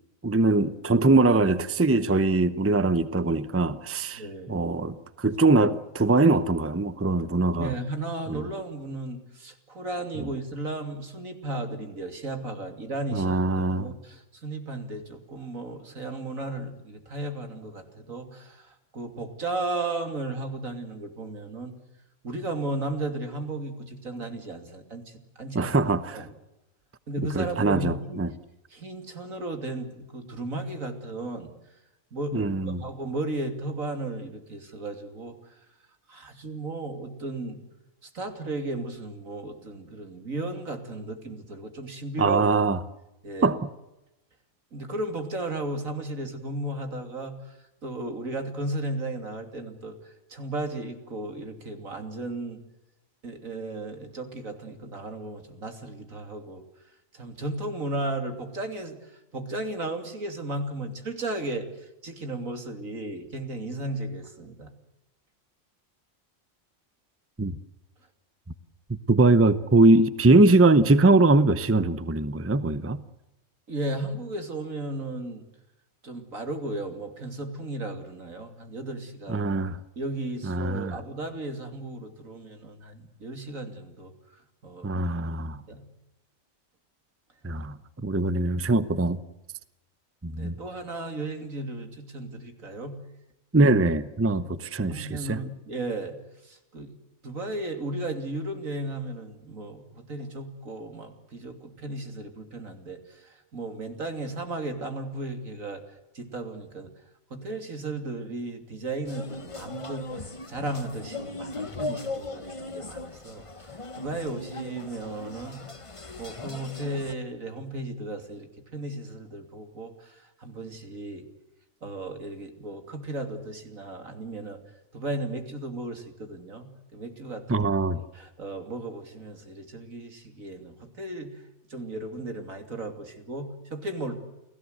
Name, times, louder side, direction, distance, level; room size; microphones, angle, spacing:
voice 1, 0.2-4.2 4.5-7.7 8.3-8.5 10.2-10.3 13.1-13.9 25.5-26.2 27.3-28.3 32.3-32.8 42.2-42.8 43.4-43.6 67.4-67.5 69.1-73.0 79.3-79.8 80.4-81.0 84.8-85.6 87.4-87.8 88.0-89.2 90.2-90.5 93.5-95.4 127.5-128.0, right 2 dB, 15° right, 0.7 m, -22 dB
voice 2, 4.2-4.5 7.6-13.4 13.8-21.7 22.2-25.7 26.1-26.3 27.1-28.2 28.7-31.5 32.1-32.5 32.8-35.4 36.1-37.6 38.1-42.4 43.2-43.5 44.7-47.4 47.8-52.6 53.2-56.6 57.1-59.0 59.3-61.7 62.0-64.7 73.7-75.4 76.0-79.4 80.0-84.1 84.6-84.9 85.7-85.9 90.3-93.0 94.9-96.2 96.5-97.0 97.2-103.2 103.5-105.8 106.1-106.9 107.3-110.0 110.5-113.4 113.9-115.6 116.2-121.2 121.8-124.6 124.9-127.7 128.1-131.3 131.7-134.2, right 2 dB, 80° right, 3.3 m, -35 dB
sound 1, 109.0-117.2, left 2 dB, 25° left, 1.2 m, -38 dB
29.0 x 17.5 x 8.0 m
omnidirectional pair, 1.4 m